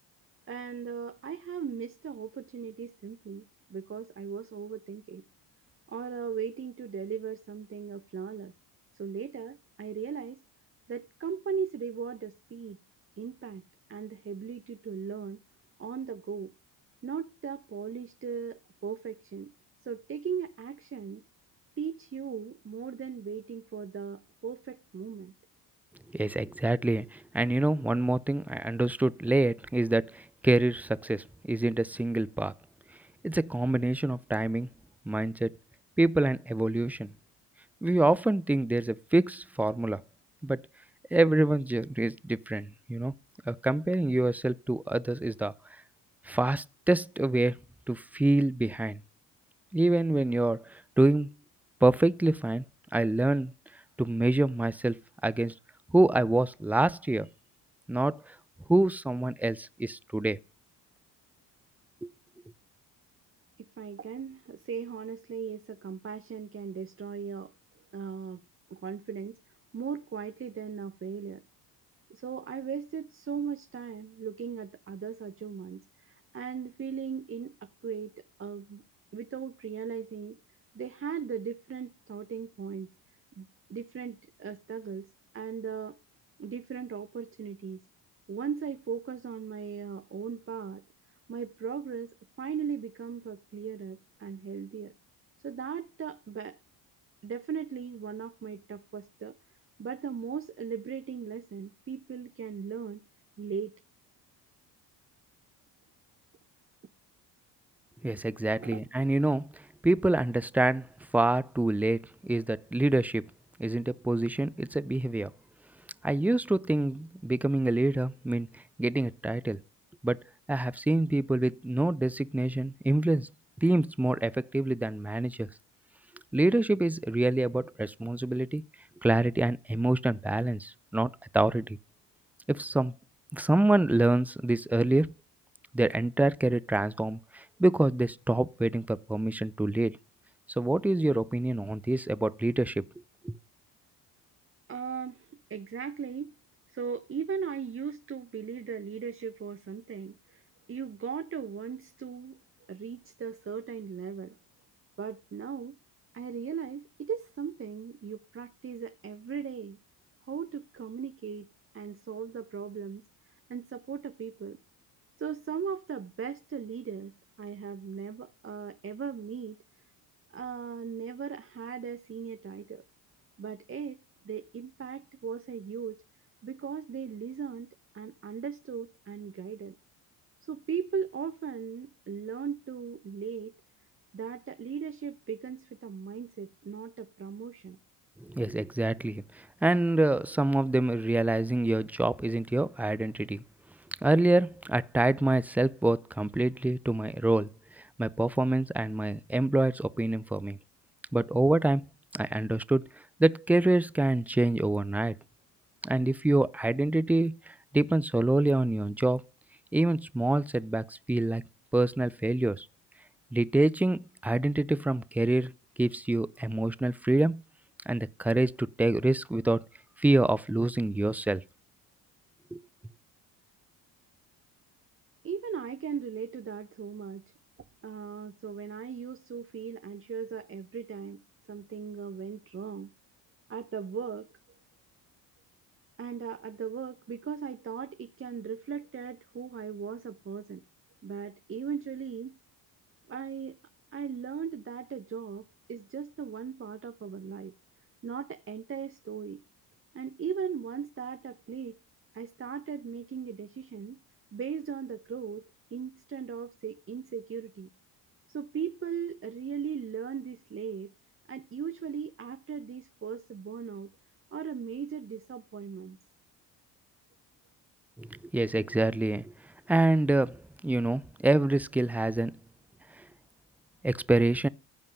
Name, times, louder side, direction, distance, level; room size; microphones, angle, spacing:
voice 1, 0.5-3.4 3.7-5.2 5.9-8.5 8.9-10.4 10.9-12.8 13.2-13.6 13.9-15.4 15.8-16.5 17.0-19.5 19.8-21.2 21.8-25.3 63.6-67.5 67.9-68.4 68.7-69.4 69.7-71.4 72.1-78.8 79.1-80.4 80.7-82.9 83.4-85.1 85.3-86.0 86.4-87.8 88.3-90.8 91.3-94.9 95.4-96.6 97.2-99.4 99.8-103.1 103.4-103.8 108.6-108.8 144.7-146.3 146.7-150.4 150.7-152.4 152.7-154.4 155.0-155.8 156.1-159.8 160.3-161.5 161.7-163.0 163.5-164.6 165.2-167.1 167.4-169.6 170.3-172.8 173.4-176.0 176.4-177.7 177.9-179.8 180.4-183.5 184.1-187.8 225.2-227.2 227.8-231.2 231.5-232.9 233.5-234.3 236.0-240.6 241.0-242.4 243.1-243.6 243.9-247.5 248.0-249.4 249.9-251.8 252.1-254.0 254.3-255.4 255.7-257.7 258.3-260.9 261.3-263.9 264.3-266.0, right 7 dB, 25° right, 0.9 m, -38 dB
voice 2, 26.1-32.5 33.2-34.7 35.1-35.5 36.0-37.1 37.8-40.0 40.4-40.6 41.1-43.1 43.5-45.5 46.3-47.6 47.9-49.0 49.7-50.6 51.0-51.3 51.8-52.6 52.9-53.5 54.0-55.5 55.9-57.3 57.9-58.2 58.7-60.4 62.0-62.1 108.0-110.9 111.1-113.2 113.6-115.3 116.0-118.5 118.8-119.6 120.0-120.2 120.5-123.3 123.6-125.5 126.3-128.6 129.0-131.8 132.5-132.9 133.3-135.1 135.7-140.0 140.6-142.8 143.2-143.4 188.2-189.2 189.6-193.4 194.0-197.5 198.0-200.6 201.1-201.8 202.1-202.8 203.2-205.1 205.8-209.2 209.7-211.4 211.7-212.7 213.3-215.5 215.8-217.4 217.9-219.6 220.0-221.4 222.5-222.6 268.0-269.3 269.7-272.3 273.8-274.5, right 2 dB, 5° right, 0.5 m, -26 dB
15.0 x 5.3 x 5.4 m
hypercardioid pair, 60°, 47 cm